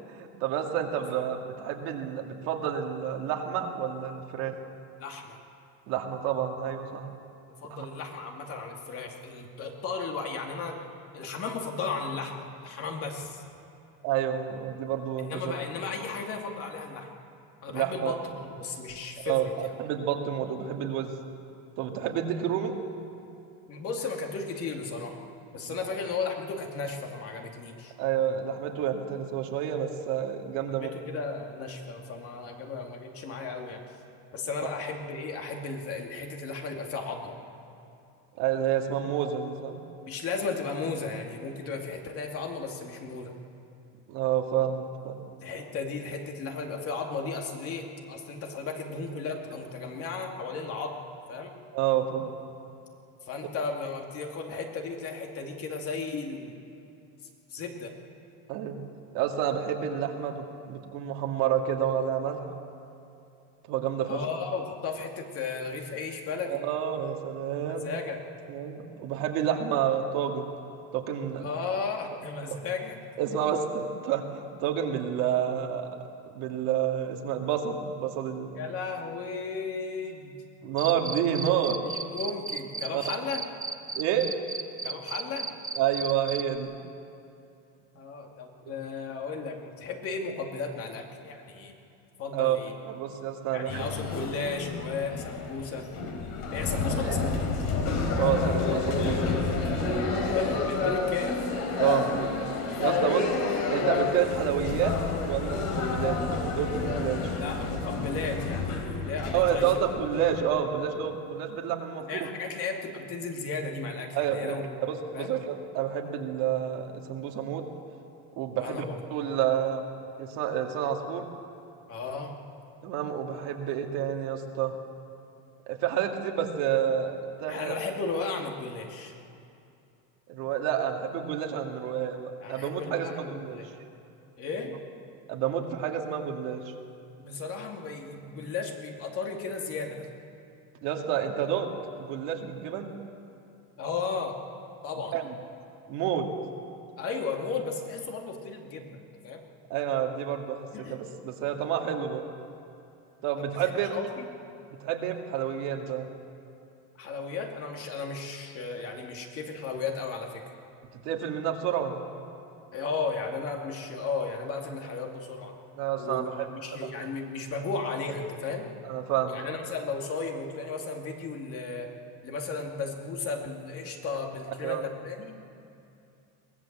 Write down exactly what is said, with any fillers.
طب بس انت ب- بتحب ال... بتفضل اللحمه ولا الفراخ؟ لحمه. لحمه طبعا، ايوه صح. بفضل لحمه. اللحمه عامه عن الفراخ. الط- الطائر الو... يعني انا الحمام بفضله عن اللحمه، الحمام بس. ايوه دي برضو انما بقى انتشرت. انما اي حاجه تانية افضل عليها اللحمه. انا بحب البط اللحمه. برضه بس مش فيفوريت اه يعني. بحب البط موت وبحب الوز. طب بتحب الديك الرومي؟ بص ما اكلتوش كتير بصراحه، بس انا فاكر ان هو لحمته كانت ناشفه فما عجبتنيش. ايوه لحمته يعني محتاجه سوا شويه بس آه، جامده لحمته موت. كده ناشفه فما عجبها، ما جتش معايا قوي يعني. بس انا بقى احب ايه، احب ال- حته اللحمه اللي يبقى فيها عظم. ايوه هي اسمها موزه دي صح؟ مش لازم تبقى موزه يعني، ممكن تبقى في حته تانية فيها عظمه بس مش موزه. اه فاهمك فاهم. الحته دي، الحته اللحمه اللي بيبقى فيها عظمه دي، اصل ليه؟ اصل انت خلي بالك الدهون كلها بتبقى متجمعه حوالين العظم، فاهم؟ اه فاهم. فانت لما بتاكل الحته دي بتلاقي الحته دي كده زي الزبده. ايوه اصلا انا بحب اللحمه تك- بتكون محمره كده وعلى ملح، تبقى جامده فشخ. اه وتحطها في حته آه، رغيف عيش بلدي. اه يا سلام. مزاجك. سلام. وبحب اللحمه طاجن. طاجن. اه مزاجك. اسمع بس. ط- طاجن بال بال اسمها البصل، بصل ال- يا لهوي. نار دي نار. مش ممكن كباب حله. ايه. كباب حله. ايوه هي دي. اه طب آه، اقول لك بتحب ايه المقبلات مع الاكل يعني؟ تفضل اه ايه؟ بص يا اسطى انا يعني بحب. اقصد جلاش، رواق، سمبوسه. هي سمبوسه ولا سندوتش؟ اه سمبوسه. بال... بالنون الكاف. اه يا اسطى بص، انت بتجيب حلويات ولا مقبلات؟ دول جلاش. لا مقبلات يعني اللي هي اه انت ابيتايزر. قصدك جلاش، اه جلاش اللي هو جلاش باللحم اللي هي المفروم. الحاجات اللي هي بتبقى بتنزل زياده دي مع الاكل يعني، هي ايوه لو بص بص يا فاهم. اسطى انا بحب ال- السمبوسه موت. وبحب وانا برضه. برضه ال- لسان لسان عصفور. اه تمام. وبحب ايه تاني يا اسطى؟ في حاجات كتير بس آه، تاني يعني حاجه. انا بحب الرقاق عن الجلاش. الرواق، لا انا بحب الجلاش عن الرواق بقى، يعني انا احب بموت في حاجه الرقاق اسمها عن جلاش. الجلاش. ايه؟ انا بموت في حاجه اسمها جلاش. بصراحه ما بي... الجلاش بيبقى طري كده زياده. يا اسطى انت دقت جلاش بالجبن؟ اه طبعا. جامد موت. ايوه موت، بس تحسه برضه فطيره جبنه، انت فاهم. ايوه دي برضو حسيتها بس بس هي طعمها حلو برضو. طب طب بتحب بتحب ايه؟ الحواوشي؟ بتحب ايه في الحلويات بقى؟ حلويات انا مش انا مش يعني مش كيف الحلويات قوي على فكره. بتتقفل منها بسرعه ولا؟ اه يعني انا مش اه يعني بقفل من الحلويات بسرعه. لا اصل انا بحب ومش أنا يعني مش بجوع عليها، انت فاهم. أنا فاهم. يعني انا مثلا لو صايم وطلع لي مثلا فيديو ل لمثلا بسبوسه بالقشطه بالكريمه ايوه اللباني،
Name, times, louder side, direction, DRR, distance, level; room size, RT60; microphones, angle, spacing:
voice 1, 0.1-4.5 5.9-7.1 7.7-7.8 14.0-15.5 17.7-18.1 19.2-21.1 21.8-22.8 25.7-26.0 28.0-30.9 38.4-39.8 44.1-45.3 51.7-52.3 58.5-58.8 59.1-62.4 63.7-64.2 66.4-67.9 68.5-70.5 70.9-71.5 73.2-75.9 76.3-78.6 80.6-81.8 82.9-83.2 84.0-84.3 85.7-86.7 92.3-92.6 92.8-93.8 96.9-97.2 98.2-100.1 101.8-103.3 103.7-105.0 105.2-107.4 109.3-112.1 114.1-114.6 114.9-117.7 118.4-118.8 119.1-119.8 120.2-121.3 122.8-124.7 125.7-127.8 130.3-133.6 135.3-136.7 140.8-141.7 142.0-142.9 145.1-145.3 145.9-146.3 149.7-152.2 153.2-153.9 154.8-156.1 161.0-162.0 165.8-166.5 168.8-169.5 174.6-174.8, right 9 dB, 75° right, 2 dB, 2.4 m, -29 dB
voice 2, 5.0-5.4 7.6-10.7 11.1-13.4 15.2-17.1 17.6-18.2 18.4-19.5 23.7-25.2 25.5-27.9 30.8-33.8 34.3-37.4 40.0-43.3 45.4-51.0 51.3-51.5 53.2-56.6 57.5-57.9 64.0-66.6 67.7-68.2 71.4-73.0 78.6-80.4 81.9-83.4 84.8-85.5 88.0-91.8 92.2-92.7 93.5-95.9 96.5-97.4 100.3-101.3 102.9-103.1 107.4-109.7 112.1-114.7 115.1-115.3 118.6-119.0 121.9-122.3 127.5-129.1 132.4-133.6 134.4-134.7 137.2-140.1 143.8-144.4 144.8-145.2 147.0-149.4 150.7-151.0 153.4-154.3 157.0-160.4 162.7-165.6 166.0-168.7 169.3-171.9 172.2-175.3, left 4 dB, 45° left, 2 dB, 2.6 m, -35 dB
Cricket, 80.8-86.4, right 4 dB, 10° right, 0.8 m, -33 dB
sound 1, 93.7-110.4, left 4 dB, 65° left, 4.1 m, -29 dB
23.0 x 17.5 x 7.5 m, 2.6 s
cardioid pair, 145°, 33 cm